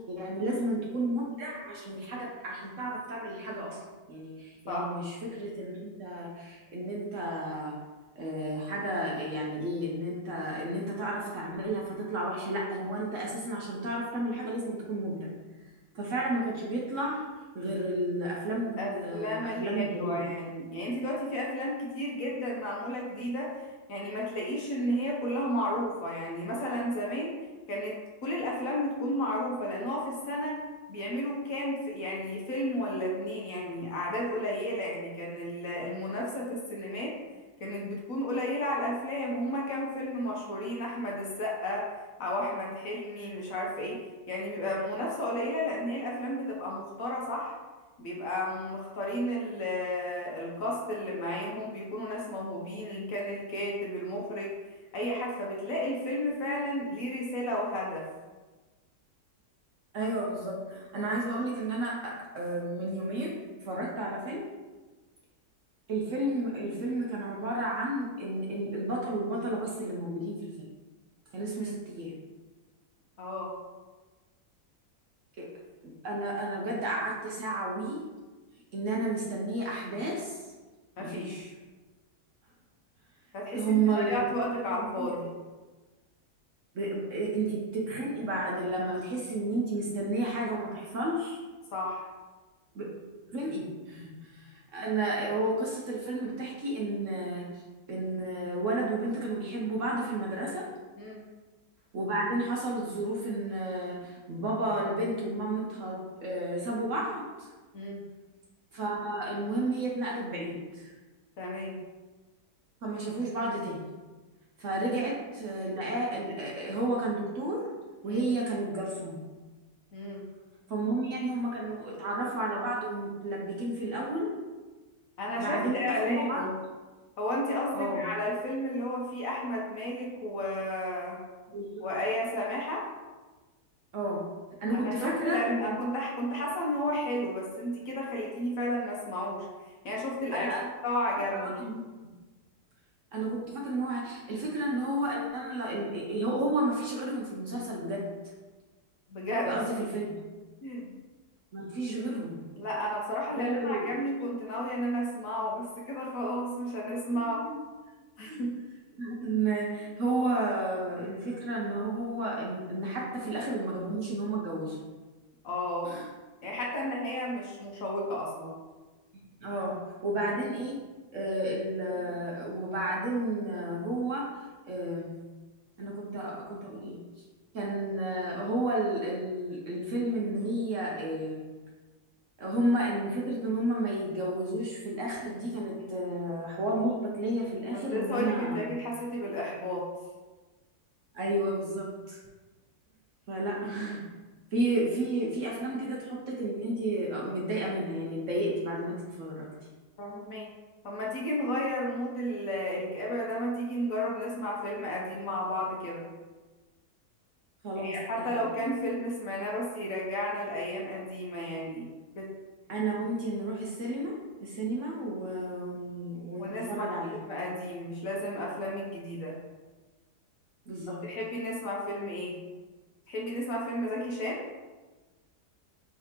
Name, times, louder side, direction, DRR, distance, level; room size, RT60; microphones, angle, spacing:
voice 1, 0.1-3.8 4.1-7.8 8.2-15.3 15.9-17.2 17.5-20.3 59.9-64.4 65.9-70.5 71.3-72.2 75.4-75.5 75.8-78.0 78.7-80.4 81.0-81.5 83.5-84.2 85.0-85.1 86.7-91.4 92.7-92.9 93.3-97.6 97.9-100.7 101.9-107.5 108.7-110.9 112.8-113.8 114.6-117.6 118.0-119.2 120.7-124.3 125.4-126.4 127.7-128.1 131.5-131.9 133.9-134.2 134.6-135.7 140.3-140.7 141.3-141.8 143.1-148.1 149.4-150.2 151.5-152.5 153.4-153.9 157.4-157.6 158.3-158.4 159.0-164.8 165.8-166.1 169.4-170.8 171.1-175.1 175.8-177.0 177.5-181.4 182.4-188.7 191.1-192.2 193.3-194.1 194.5-199.5 207.6-208.0 208.3-208.4 212.7-217.1 220.7-221.0, right 1 dB, 60° right, -2 dB, 0.9 m, -32 dB
voice 2, 18.8-23.6 23.9-27.4 27.7-37.2 37.6-41.9 42.2-47.5 48.0-54.5 54.9-58.0 71.6-71.8 73.2-73.5 81.0-81.5 83.3-85.3 91.7-92.1 101.0-101.2 107.7-108.0 111.4-111.8 114.7-114.8 118.0-118.2 119.9-120.3 125.2-126.5 127.2-131.2 131.8-132.8 134.7-139.5 139.8-140.5 140.8-141.6 149.1-149.6 150.6-150.9 152.6-157.4 158.2-158.6 165.4-165.9 166.4-168.5 187.7-189.8 200.0-200.5 200.8-206.1 207.8-211.9 212.2-212.3 216.4-219.4 220.9-222.4 223.1-224.4, left 1 dB, 60° left, -2 dB, 1.1 m, -33 dB
4.8 x 3.3 x 2.9 m, 1.2 s
omnidirectional pair, 1.7 m